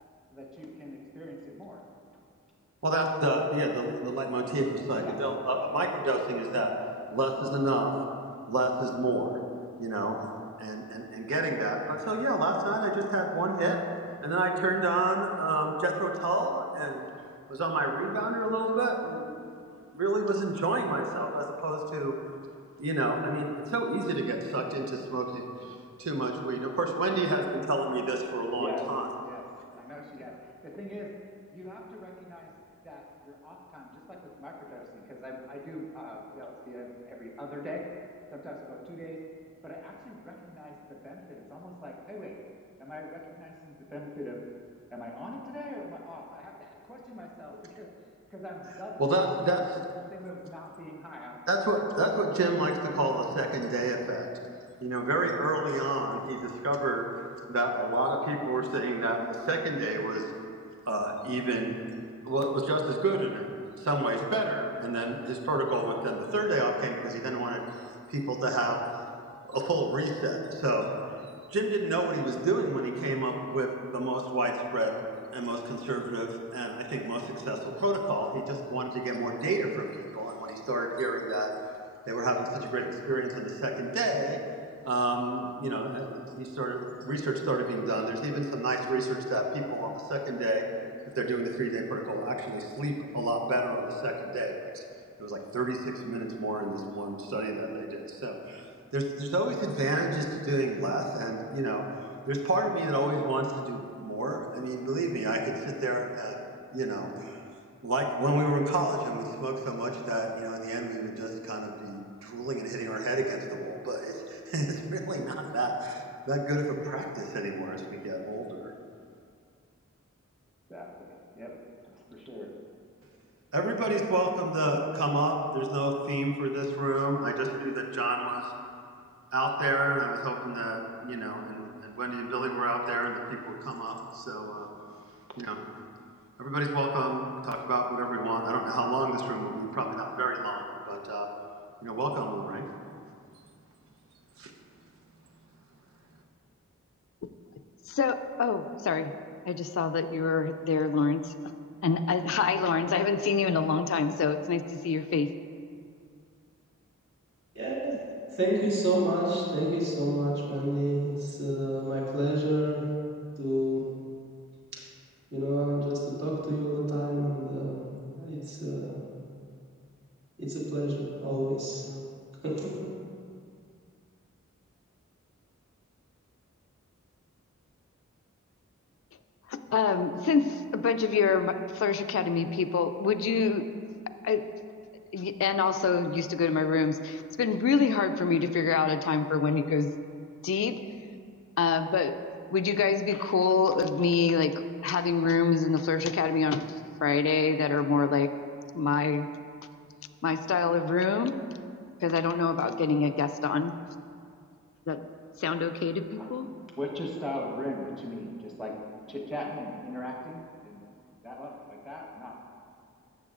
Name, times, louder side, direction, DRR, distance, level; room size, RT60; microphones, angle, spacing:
voice 1, 0.3-1.8 5.0-5.2 5.6-5.8 28.6-28.9 29.2-29.4 29.7-30.3 30.6-31.1 31.5-32.5 32.8-37.8 38.3-39.2 39.6-42.4 42.8-44.4 44.9-47.9 48.3-49.1 49.4-49.5 50.1-51.6 52.0-52.1 120.7-121.5 121.8-122.5 206.2-206.3 206.8-208.7 209.1-210.8 211.2-212.4, left 1 dB, ahead, -4 dB, 1.0 m, -41 dB
voice 2, 2.8-6.7 7.1-7.9 8.5-9.4 9.8-10.3 10.6-13.8 14.2-17.0 17.5-19.3 19.9-22.1 22.8-29.1 47.5-47.7 49.0-49.6 51.5-54.3 54.8-57.0 57.5-60.3 60.9-61.7 62.2-63.5 63.8-68.8 69.4-70.9 71.5-75.0 75.3-81.5 82.1-84.4 84.8-90.6 91.2-94.8 95.2-98.7 98.9-101.8 102.3-106.4 106.7-107.4 107.8-118.7 123.5-128.5 129.3-134.7 135.4-135.6 136.4-141.3 141.8-142.7 144.4-144.5, right 2 dB, 80° right, 2 dB, 0.7 m, -30 dB
voice 3, 147.9-149.1 149.5-151.2 151.8-155.3 179.5-183.6 184.2-184.4 185.1-189.9 190.4-190.8 191.6-192.1 192.5-194.5 194.8-196.7 197.0-198.3 198.7-199.3 200.2-201.3 202.0-203.7 204.9-205.0 205.4-206.5, left 5 dB, 65° left, 10 dB, 0.3 m, -26 dB
voice 4, 157.6-158.0 158.3-162.9 163.4-163.9 165.3-167.9 168.2-169.0 170.4-172.0 172.4-172.9, right 1 dB, 55° right, -5 dB, 1.9 m, -29 dB
13.0 x 7.3 x 2.5 m, 2.3 s
head